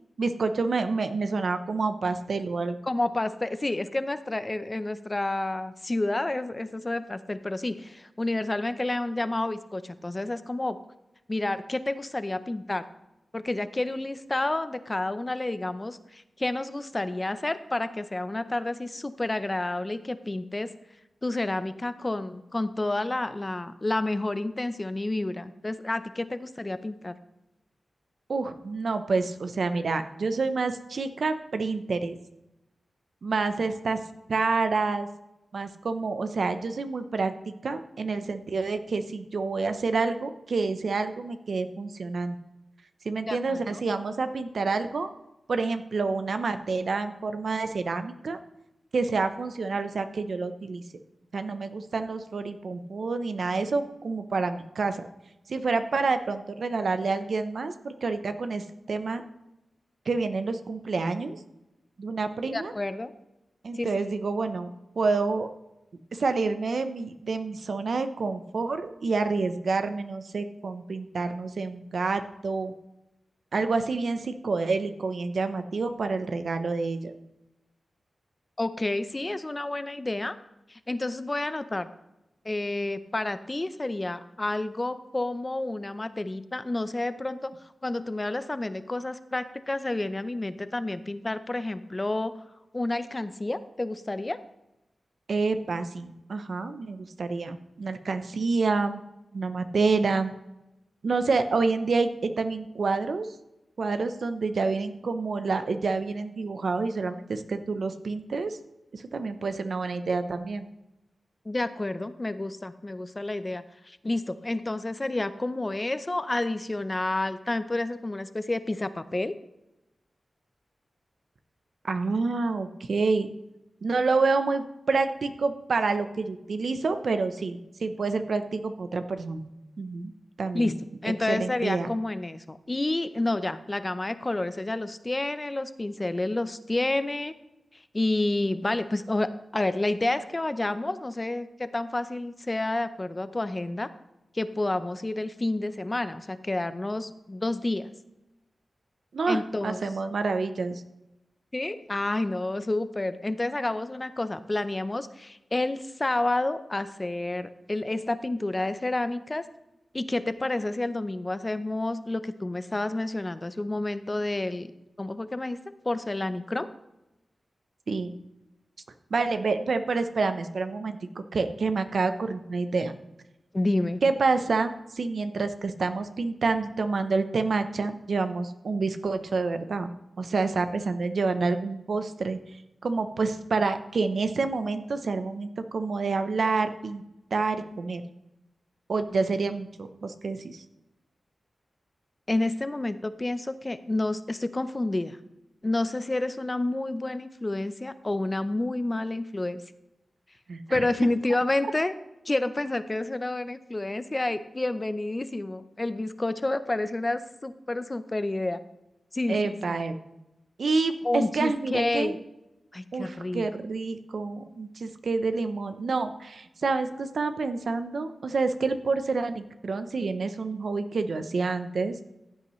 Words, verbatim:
Bizcocho me, me, me sonaba como a pastel o algo. Como pastel, sí, es que en nuestra, en, en nuestra ciudad es, es eso de pastel, pero sí, universalmente le han llamado bizcocho. Entonces es como mirar qué te gustaría pintar, porque ella quiere un listado donde cada una le digamos qué nos gustaría hacer para que sea una tarde así súper agradable y que pintes tu cerámica con, con toda la, la, la mejor intención y vibra. Entonces, ¿a ti qué te gustaría pintar? Uf, no, pues, o sea, mira, yo soy más chica Pinterest, más estas caras, más como, o sea, yo soy muy práctica en el sentido de que si yo voy a hacer algo, que ese algo me quede funcionando. ¿Sí me De entiendes? O sea, si acuerdo. vamos a pintar algo, por ejemplo, una matera en forma de cerámica, que sea funcional, o sea, que yo la utilice. O sea, no me gustan los floripunpos ni nada de eso como para mi casa. Si fuera para de pronto regalarle a alguien más, porque ahorita con este tema que vienen los cumpleaños de una ¿De prima, acuerdo? Sí, entonces sí. digo, bueno, puedo salirme de mi, de mi zona de confort y arriesgarme, no sé, con pintar, no sé, un gato, algo así bien psicodélico, bien llamativo para el regalo de ella. Ok, sí, es una buena idea. Entonces voy a anotar. Eh, para ti sería algo como una materita. No sé, de pronto, cuando tú me hablas también de cosas prácticas, se viene a mi mente también pintar, por ejemplo, una alcancía. ¿Te gustaría? Epa, sí, ajá, me gustaría una alcancía, una matera, no sé, hoy en día hay, hay también cuadros, cuadros donde ya vienen como la, ya vienen dibujados y solamente es que tú los pintes, eso también puede ser una buena idea también. De acuerdo, me gusta, me gusta la idea. Listo, entonces sería como eso, adicional, también podría ser como una especie de papel. Ah, ok. No lo veo muy práctico para lo que yo utilizo, pero sí, sí puede ser práctico para otra persona. Ujú, Listo, también, entonces excelente sería idea. como en eso. Y no, ya, la gama de colores ella los tiene, los pinceles los tiene. Y vale, pues o- a ver, la idea es que vayamos, no sé qué tan fácil sea de acuerdo a tu agenda, que podamos ir el fin de semana, o sea, quedarnos dos días. No, Entonces, hacemos maravillas. ¿sí? Ay, no, súper. Entonces hagamos una cosa, planeemos el sábado hacer el- esta pintura de cerámicas y qué te parece si el domingo hacemos lo que tú me estabas mencionando hace un momento del, ¿cómo fue que me dijiste? Porcelanicrón. Sí. Vale, ve- pero, pero espérame, espera un momentico que, que me acaba de ocurrir una idea. Dime. ¿Qué pasa si mientras que estamos pintando y tomando el temacha, llevamos un bizcocho de verdad? O sea, estaba pensando en llevar algún postre, como pues para que en ese momento sea el momento como de hablar, pintar y comer. O ya sería mucho, ¿vos qué decís? En este momento pienso que no, estoy confundida. No sé si eres una muy buena influencia o una muy mala influencia. Pero definitivamente quiero pensar que es una buena influencia y bienvenidísimo. El bizcocho me parece una súper, súper idea. Sí, sí, Epa, sí. epa. Y Un es que, ay, mira que, cheesecake. Ay, qué uf, qué rico. rico, un cheesecake de limón. No, ¿sabes qué estaba pensando? O sea, es que el porcelanicrón, si bien es un hobby que yo hacía antes,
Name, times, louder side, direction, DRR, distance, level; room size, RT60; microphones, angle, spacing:
voice 1, 0.2-2.8 28.3-32.2 33.2-34.0 34.3-35.1 35.5-37.3 37.6-42.4 43.0-45.1 45.5-48.4 48.9-50.8 51.3-55.1 55.5-59.2 60.1-61.4 62.0-62.7 63.6-65.5 66.1-72.7 73.5-77.1 95.3-99.0 99.3-100.3 101.0-103.3 103.8-108.6 108.9-110.6 121.8-123.3 123.8-129.5 129.8-130.1 130.4-130.7 131.0-131.9 149.1-150.8 167.9-168.1 169.1-171.0 171.3-173.0 174.0-179.9 180.2-187.0 187.3-188.0 188.9-190.6 200.5-200.8 209.3-209.9 210.6-212.1 212.9-221.9, right 4 dB, 75° right, 9 dB, 0.7 m, -28 dB
voice 2, 2.8-10.8 11.3-12.8 13.3-20.7 21.2-27.2 43.3-43.8 62.5-63.1 63.7-63.9 78.6-80.4 80.7-81.9 82.4-87.5 87.8-92.3 92.7-94.4 111.4-119.4 130.5-130.7 131.0-137.3 137.9-143.9 144.3-147.9 149.3-149.9 151.5-159.4 159.9-164.7 165.0-165.6 165.8-166.7 173.5-174.0 192.3-195.2 195.6-199.6 200.7-201.9 202.3-208.6 209.1-209.8 211.0-212.2 212.7-213.5, left 2 dB, 30° left, 12 dB, 0.6 m, -29 dB
15.5 x 8.5 x 3.1 m, 0.94 s
wide cardioid pair, 75°, 0 cm